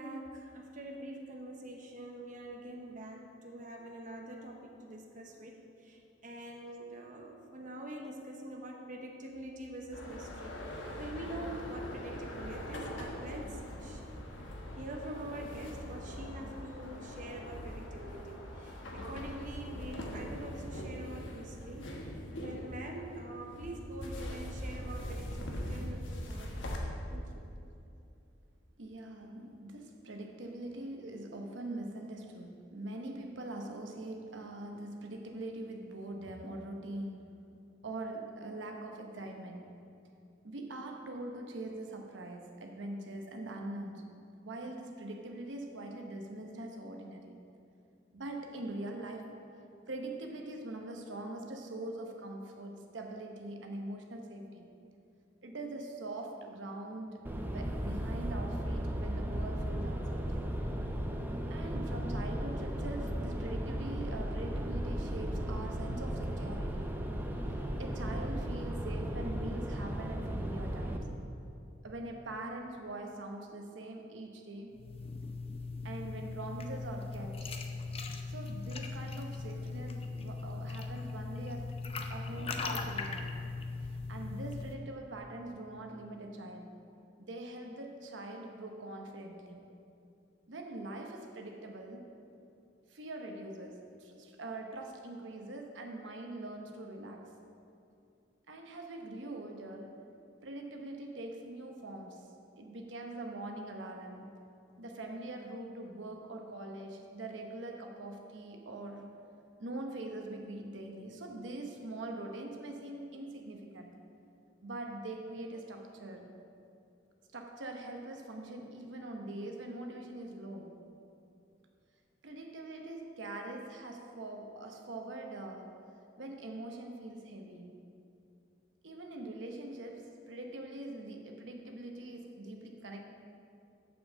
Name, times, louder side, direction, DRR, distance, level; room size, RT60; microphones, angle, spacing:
voice 1, 0.0-14.0 14.6-27.5, right 1 dB, 45° right, 1 dB, 0.8 m, -45 dB
sound 1, 9.9-26.8, equal, 80° left, 1.3 m, -42 dB
voice 2, 28.8-37.3 37.8-39.7 40.4-47.4 48.1-49.4 49.9-54.7 55.4-60.5 61.5-66.9 67.8-71.1 71.8-74.9 75.8-77.5 78.3-81.8 82.1-83.3 83.8-86.7 87.2-89.6 90.5-92.1 92.9-97.4 98.5-100.0 100.4-104.4 104.8-109.2 109.6-113.9 114.6-116.4 117.3-120.8 122.2-125.8 126.2-127.8 128.8-133.0, right 2 dB, 75° right, 3 dB, 0.9 m, -43 dB
sound 2, 57.2-71.0, equal, 10° right, 0.6 m, -35 dB
sound 3, 74.7-84.8, left 3 dB, 30° left, 0.6 m, -39 dB
7.2 x 6.2 x 7.3 m, 2.6 s
head